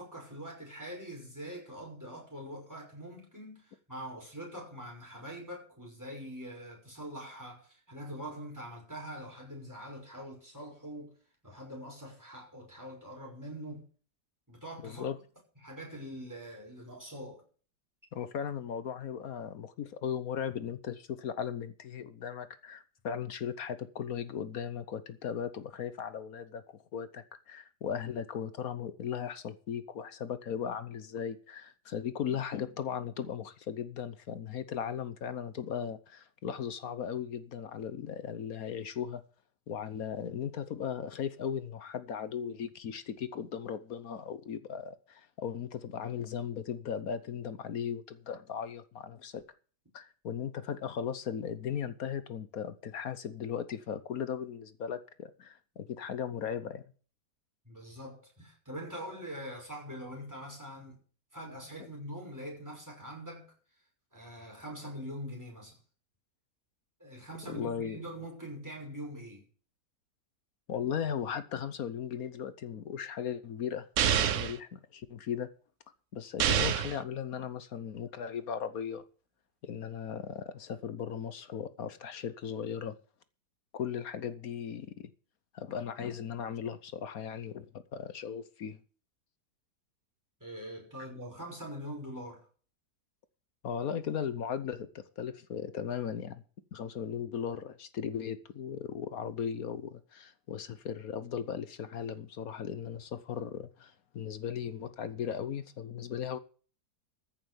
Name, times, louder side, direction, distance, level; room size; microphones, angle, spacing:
voice 1, 0.0-11.1 11.4-13.9 14.5-15.1 15.6-17.4 57.6-61.0 61.3-63.5 64.1-65.8 67.0-69.5 90.4-92.5, equal, 10° right, 5.8 m, -43 dB
voice 2, 14.8-15.2 18.1-26.6 26.9-39.2 39.7-49.4 49.9-56.8 67.5-68.0 70.7-75.5 76.1-79.0 79.6-82.9 83.7-85.1 85.5-88.8 93.6-96.4 96.7-106.4, left 8 dB, 65° left, 1.3 m, -37 dB
sound 1, 74.0-74.6 76.4-77.0, right 9 dB, 60° right, 1.0 m, -27 dB
14.5 x 6.8 x 7.8 m
omnidirectional pair, 1.7 m